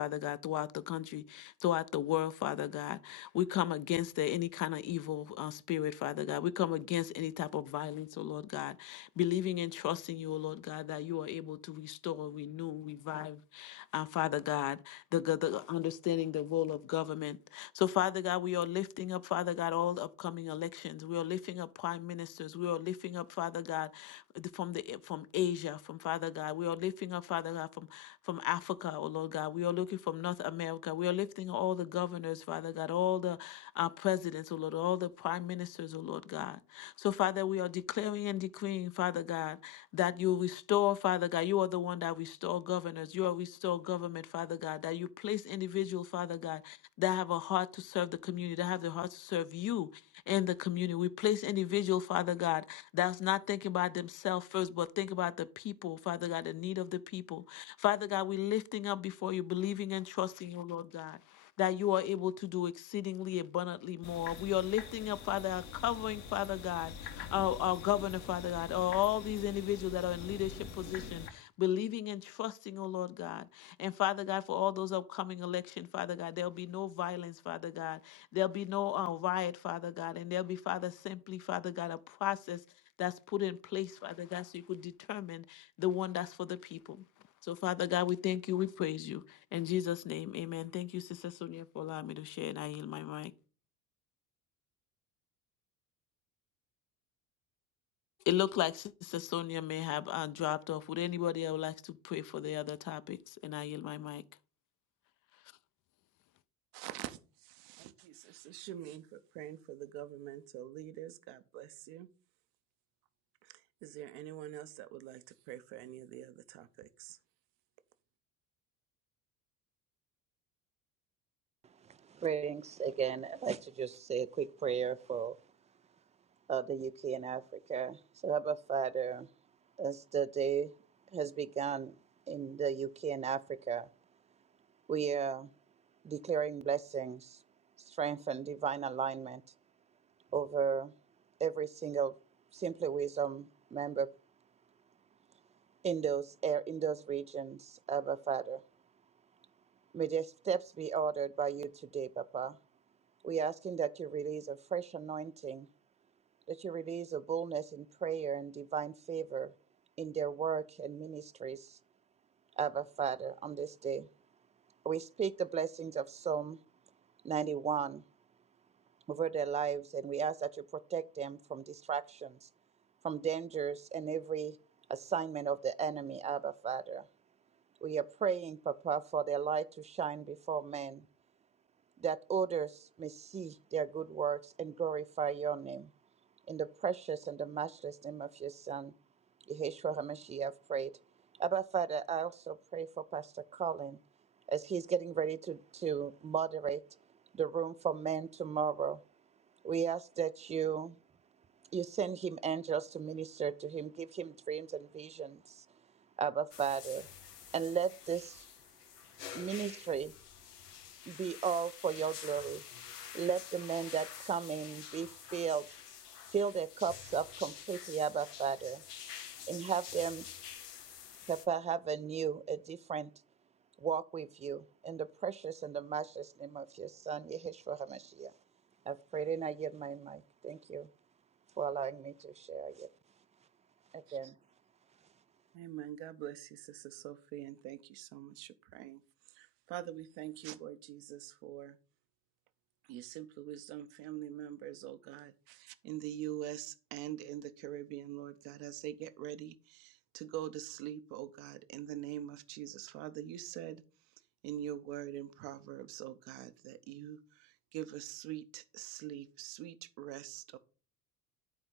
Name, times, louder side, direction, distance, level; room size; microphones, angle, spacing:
voice 1, 0.0-82.6 83.0-87.1 87.4-93.3 98.3-104.2, left 13 dB, 40° left, 0.6 m, -34 dB
sound 1, 64.0-71.3, left 6 dB, 60° left, 1.3 m, -45 dB
voice 2, 106.7-112.1 113.4-117.2 234.1-234.2 235.5-239.0 239.3-241.8 242.9-253.8 254.4-260.6, right 13 dB, 60° right, 0.8 m, -44 dB
voice 3, 121.9-125.3 126.5-127.4 127.7-129.3 129.8-130.7 131.1-132.0 132.3-133.9 134.9-135.5 136.0-137.4 137.9-139.4 140.3-140.9 141.4-142.1 142.5-144.1 145.8-148.6 149.9-152.6 153.2-155.7 156.5-159.5 160.0-161.8 162.6-164.1 164.9-166.6 167.2-168.0 169.1-172.5 173.0-174.6 174.9-177.0 177.8-181.0 182.0-185.9 186.5-188.9 189.5-190.9 191.4-194.0 194.5-196.8 197.3-199.0 199.6-200.9 201.7-205.6 206.2-207.1 207.5-208.4 209.3-210.1 211.1-212.6 213.1-215.6 216.3-218.8 219.5-220.2 221.3-223.1 223.8-228.3 228.9-230.9 231.6-232.9 233.9-234.3, right 7 dB, 15° right, 0.3 m, -35 dB
sound 2, 206.5-221.5, left 9 dB, 85° left, 1.0 m, -48 dB
12.5 x 4.3 x 3.7 m
hypercardioid pair, 65°, 47 cm